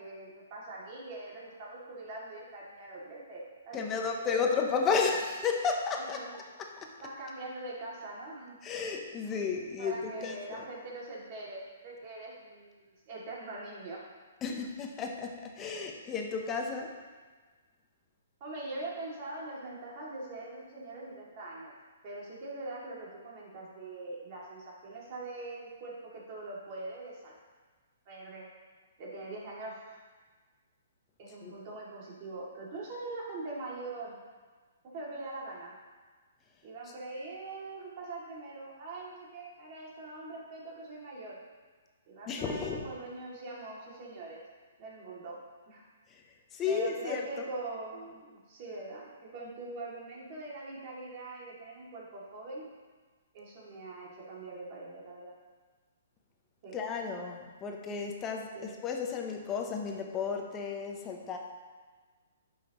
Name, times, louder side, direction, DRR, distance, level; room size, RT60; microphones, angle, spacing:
voice 1, 0.0-4.4 4.7-4.8 6.0-6.3 7.0-8.6 9.3-9.4 9.8-14.1 14.5-14.6 18.4-21.7 22.0-27.3 28.1-28.5 29.0-30.0 31.2-34.2 34.8-35.8 36.6-41.4 42.1-44.4 44.8-45.8 46.7-52.6 53.3-55.3 56.6-56.8 58.5-58.7, right 2 dB, 40° right, -5 dB, 2.6 m, -42 dB
voice 2, 3.7-6.2 6.6-6.9 8.6-10.7 14.4-17.0 31.4-31.5 42.3-42.9 46.1-46.2 46.5-47.2 56.7-61.4, left 5 dB, 20° left, 2 dB, 0.9 m, -33 dB
11.0 x 5.6 x 3.1 m, 1.4 s
hypercardioid pair, 145°, 0 cm